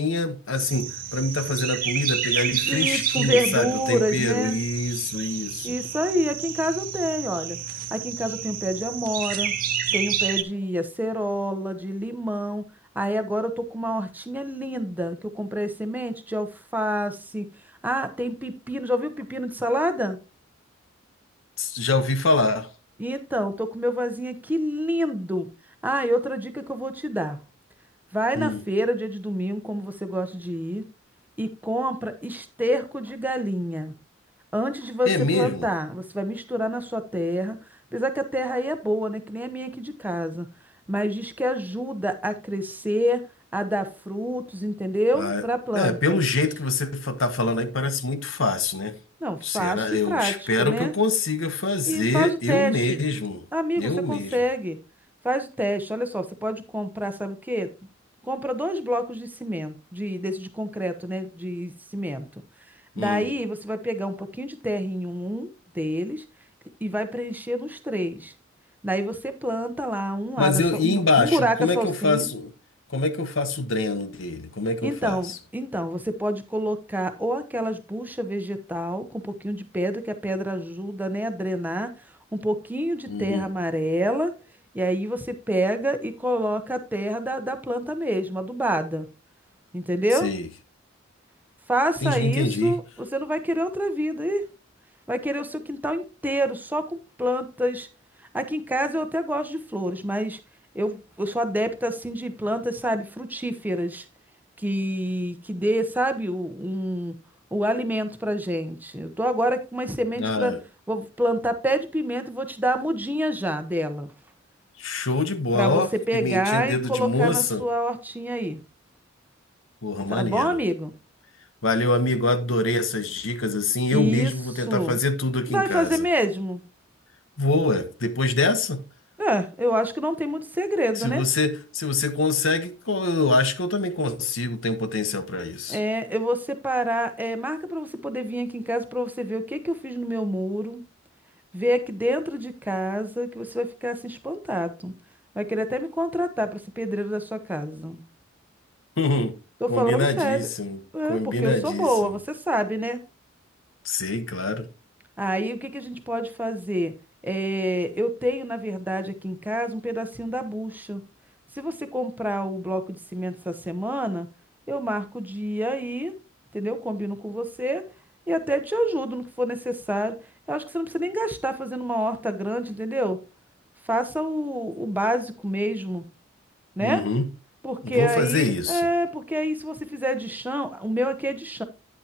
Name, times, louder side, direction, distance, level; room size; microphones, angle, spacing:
voice 1, 0.0-5.7 21.6-22.7 28.4-28.6 35.1-35.7 45.1-45.4 45.7-49.0 49.4-53.4 53.8-54.4 63.0-63.3 70.4-72.5 72.9-75.2 83.1-83.5 90.2-90.5 92.0-92.8 110.2-110.6 114.8-117.6 119.8-120.6 121.6-125.9 127.4-128.8 131.0-135.8 149.0-149.4 149.7-150.8 151.1-152.1 153.8-154.7 176.8-177.3 177.8-178.8, left 2 dB, 85° left, 1.1 m, -25 dB
sound 1, 0.6-10.4, right 9 dB, 45° right, 0.7 m, -29 dB
voice 2, 2.7-4.6 5.6-7.6 7.9-9.5 9.9-12.6 12.9-17.5 17.8-20.2 23.0-25.5 25.8-27.4 28.1-30.8 31.4-33.9 34.5-37.6 37.9-40.5 40.9-43.2 43.5-46.2 49.2-50.9 51.9-53.0 53.5-54.8 55.2-57.7 58.2-62.2 63.0-65.5 65.7-66.2 66.8-68.3 68.8-72.3 74.8-81.9 82.3-84.3 84.7-89.1 89.7-90.3 91.7-94.5 95.1-97.9 98.3-100.4 100.7-104.0 104.6-107.2 107.5-110.5 110.9-114.1 115.5-118.6 120.1-120.9 123.9-125.0 125.5-126.6 129.2-131.2 135.7-140.8 141.5-144.9 145.3-148.0 149.6-150.5 150.9-153.0 155.2-156.9 157.2-161.0 161.5-164.3 164.7-166.1 166.5-167.8 168.3-170.2 170.5-173.2 173.9-176.0 176.8-177.0 177.6-181.6, equal, 10° right, 0.9 m, -27 dB
9.7 x 8.4 x 2.9 m
head